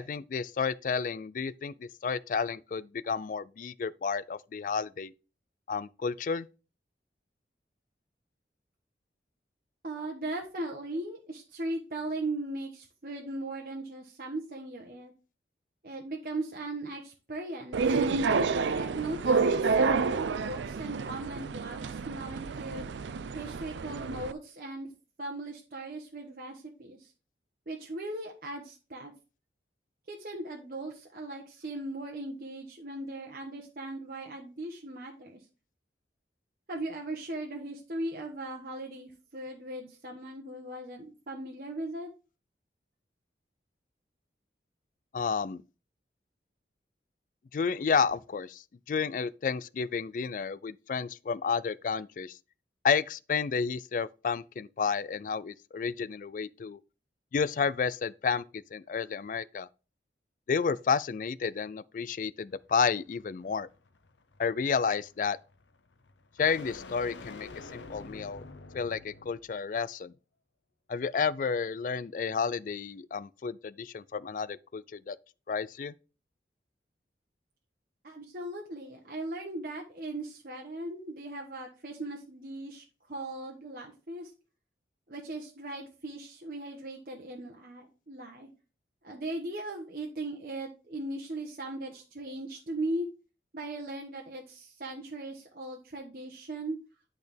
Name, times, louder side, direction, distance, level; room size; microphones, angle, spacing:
voice 1, 0.0-5.1 5.7-6.5 45.1-45.6 47.5-52.4 52.8-56.8 57.3-59.7 60.5-63.7 64.4-65.4 66.4-68.4 68.7-70.1 70.9-75.2 75.5-75.9, left 5 dB, 45° left, 0.3 m, -31 dB
voice 2, 9.8-15.1 15.8-18.1 18.8-22.9 23.3-24.9 25.2-27.1 27.7-29.1 30.1-35.4 36.7-42.1 78.0-84.3 85.1-88.5 89.0-93.1 93.5-96.8, right 2 dB, 50° right, 1.0 m, -38 dB
sound 1, 17.7-24.3, right 4 dB, 80° right, 0.4 m, -29 dB
sound 2, 62.5-69.6, left 3 dB, 85° left, 0.8 m, -49 dB
11.0 x 4.1 x 3.4 m
head